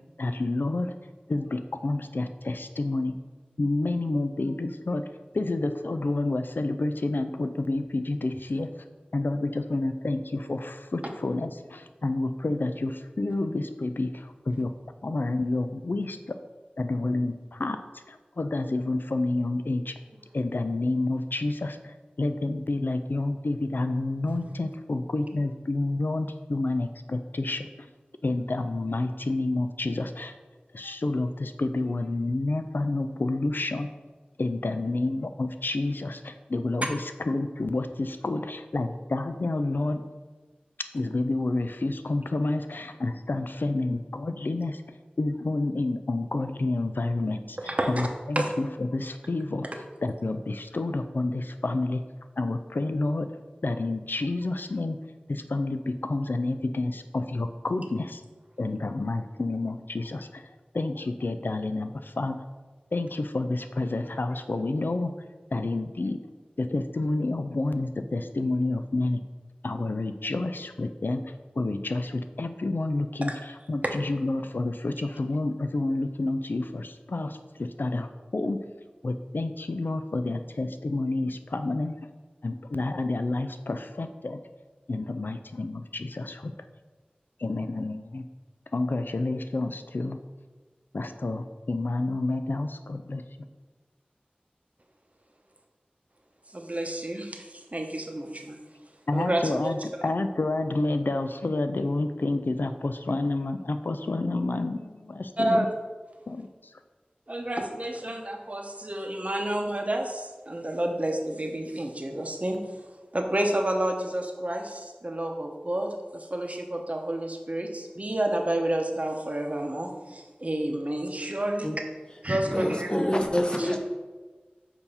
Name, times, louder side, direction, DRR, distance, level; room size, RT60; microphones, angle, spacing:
voice 1, 0.2-0.9 1.3-3.1 3.6-5.0 5.3-8.7 9.1-14.7 15.0-16.4 16.8-19.9 20.3-27.9 28.2-30.3 30.7-33.9 34.4-40.0 40.9-44.8 45.2-49.7 50.0-52.0 52.4-53.3 53.6-55.0 55.3-58.2 58.6-60.5 60.7-62.4 62.9-65.1 65.5-66.2 66.6-69.2 69.6-73.3 73.7-78.6 79.0-81.9 82.4-84.4 84.9-86.5 87.4-88.2 88.7-90.2 90.9-93.2 99.1-105.7 106.3-106.5, left 2 dB, 80° left, 8 dB, 0.4 m, -29 dB
voice 2, 47.7-48.1 48.3-48.5 96.5-98.6 99.1-99.7 105.4-105.7 107.3-112.6 113.1-121.7 122.2-122.9 123.5-123.7, right 1 dB, 45° right, 2 dB, 0.8 m, -30 dB
voice 3, 122.5-123.8, left 1 dB, 25° left, 3 dB, 0.8 m, -26 dB
6.8 x 2.8 x 5.5 m, 1.3 s
wide cardioid pair, 45°, 3 cm